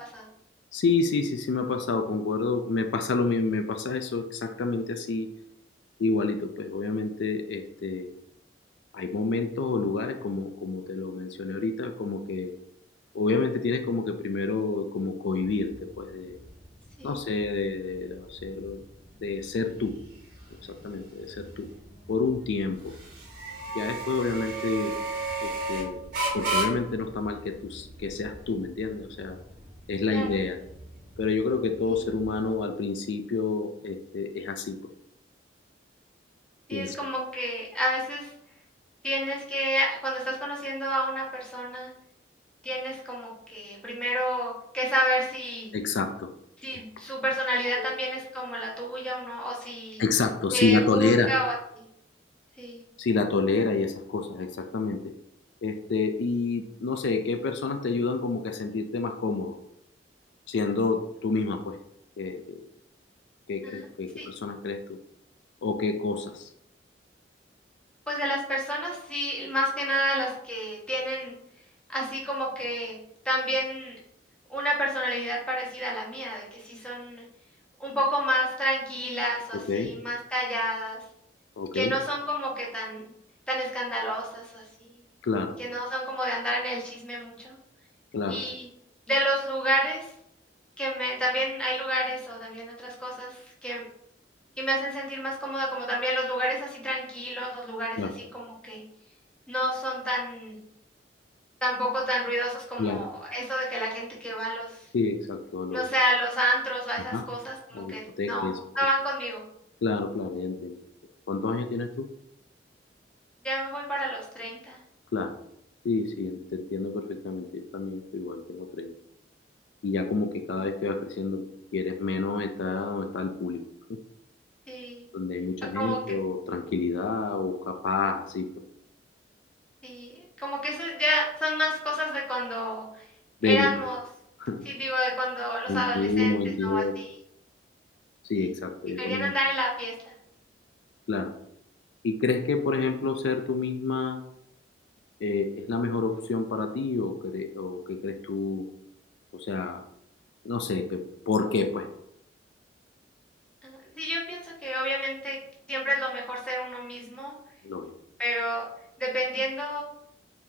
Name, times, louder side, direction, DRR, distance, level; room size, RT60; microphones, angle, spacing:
voice 1, 0.7-5.3 6.0-8.1 8.9-12.5 13.1-16.4 17.0-18.8 19.2-19.9 20.7-21.7 22.1-22.9 23.7-24.9 25.4-26.1 26.3-29.4 29.9-30.6 31.2-34.8 36.7-36.9 45.7-46.3 46.7-46.8 47.8-47.9 50.0-51.4 53.0-55.1 55.6-59.6 60.5-61.8 62.2-62.7 63.5-65.0 65.6-66.5 69.6-69.7 79.1-80.0 81.6-81.9 85.2-85.8 88.1-88.4 98.0-98.1 102.8-103.0 104.9-105.9 107.1-107.3 107.7-108.6 109.8-110.8 111.3-112.1 115.1-115.3 115.8-118.9 119.8-121.4 121.7-123.6 125.1-128.5 133.4-133.7 134.4-134.6 135.7-137.0 138.3-139.3 141.1-141.3 142.0-144.2 145.2-148.6 149.3-149.8 150.4-151.9 157.6-157.9, left 4 dB, 80° left, 7 dB, 0.4 m, -28 dB
sound 1, 15.4-32.6, right 2 dB, 50° right, 1.4 m, -36 dB
voice 2, 36.7-38.3 39.0-41.9 42.6-45.7 46.6-50.0 50.5-51.5 52.6-52.8 63.6-63.8 64.2-64.3 68.1-71.4 71.9-73.0 73.2-74.0 74.5-77.2 77.8-81.0 81.7-83.0 83.5-84.6 85.6-87.6 88.3-88.7 89.1-90.1 90.8-93.8 94.6-98.0 98.3-98.8 99.5-100.6 101.6-104.8 105.7-109.4 113.4-114.8 124.7-125.1 125.7-126.0 129.8-132.9 133.4-134.0 134.6-136.3 136.6-137.0 139.0-139.9 153.6-155.4 155.7-157.3 158.2-158.6 159.0-159.8, equal, 5° left, -4 dB, 1.1 m, -29 dB
4.7 x 3.7 x 2.7 m, 0.73 s
head